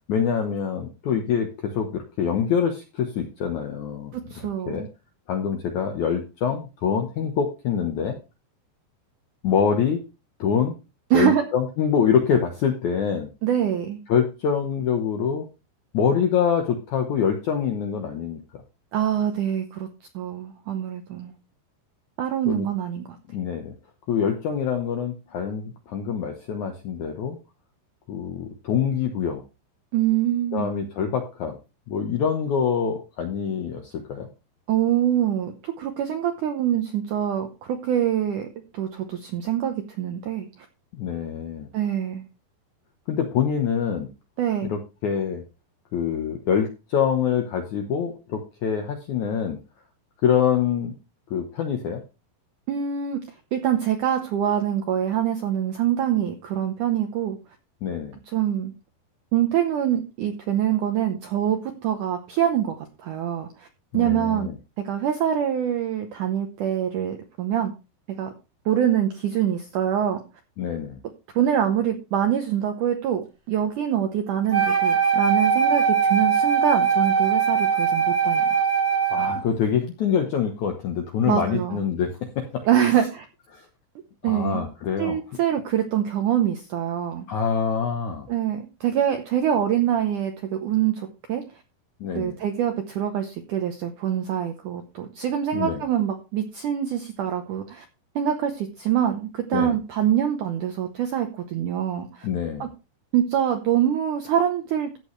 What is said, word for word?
왜냐하면 또 이게 계속 이렇게 연결을 시킬 수 있잖아요. 그쵸. 이렇게 방금 제가 열정, 돈, 행복 했는데 머리, 돈, 열정, 행복 이렇게 봤을 때 네. 결정적으로 머리가 좋다고 열정이 있는 건 아니니까. 아 네. 그렇죠. 아무래도 따라오는 건 아닌 것 같아요. 네. 그 열정이라는 거는 반 방금 말씀하신 대로 그 동기부여 음. 그다음에 절박함 뭐 이런 거 아니었을까요? 어. 또 그렇게 생각해 보면 진짜 그렇게 또 저도 지금 생각이 드는데 네. 네. 근데 본인은 네. 이렇게 그 열정을 가지고 이렇게 하시는 그런 그 편이세요? 음. 일단 제가 좋아하는 거에 한해서는 상당히 그런 편이고 네. 좀 공태눈이 되는 거는 저부터가 피하는 것 같아요. 왜냐면 네. 제가 회사를 다닐 때를 보면 제가 고르는 기준이 있어요. 네네. 어 돈을 아무리 많이 준다고 해도 '여긴 어디 나는 누구.'라는 생각이 드는 순간 저는 그 회사를 더 이상 못 다녀요. 아 그거 되게 힘든 결정일 것 같은데 돈을 많이 맞아요. 주는데. 네. 아 그래요? 그 실제로 그랬던 경험이 있어요. 아. 네. 되게, 되게 어린 나이에 되게 운 좋게 그 네. 대기업에 들어갈 수 있게 됐어요, 본사에 그것도. 지금 생각해 네. 보면 막 '미친 짓이다.'라고 생각할 수 있지만 그때 네. 한 반년도 안 돼서 퇴사했거든요. 네. 아 진짜 너무 사람들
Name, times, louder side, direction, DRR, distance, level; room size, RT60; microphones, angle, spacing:
voice 1, 0.1-4.1 4.7-4.9 5.3-8.2 9.4-10.0 10.4-10.8 11.1-13.3 14.1-15.5 15.9-18.6 22.5-22.7 23.3-23.7 24.1-27.4 28.1-29.4 30.5-31.6 31.9-34.3 40.9-41.7 43.1-44.1 44.6-45.4 45.9-49.6 50.2-51.0 51.3-52.0 57.8-58.2 63.9-64.6 70.6-71.0 78.9-82.7 83.5-83.7 84.3-85.2 87.3-88.3 92.0-92.4 95.5-95.8 99.5-99.8 102.2-102.7, left 7 dB, 70° left, 4 dB, 1.8 m, -25 dB
voice 2, 4.1-4.9 11.1-11.4 13.4-14.0 18.9-19.9 20.1-21.3 22.2-23.2 29.9-30.7 34.7-38.5 38.7-40.5 41.7-42.2 44.4-44.7 52.7-53.2 53.5-57.4 58.3-58.7 59.3-63.7 63.9-64.5 64.9-67.7 68.2-68.3 68.7-70.2 71.4-78.5 81.3-81.9 82.7-83.3 84.2-84.7 85.0-87.3 88.3-91.4 92.2-97.9 98.2-102.3 102.6-102.7 103.1-105.0, right 10 dB, 75° right, 6 dB, 1.8 m, -24 dB
Wind instrument woodwind instrument, 74.5-79.4, right 7 dB, 20° right, 1.8 m, -21 dB
14.0 x 8.4 x 3.2 m, 0.29 s
omnidirectional pair, 4.9 m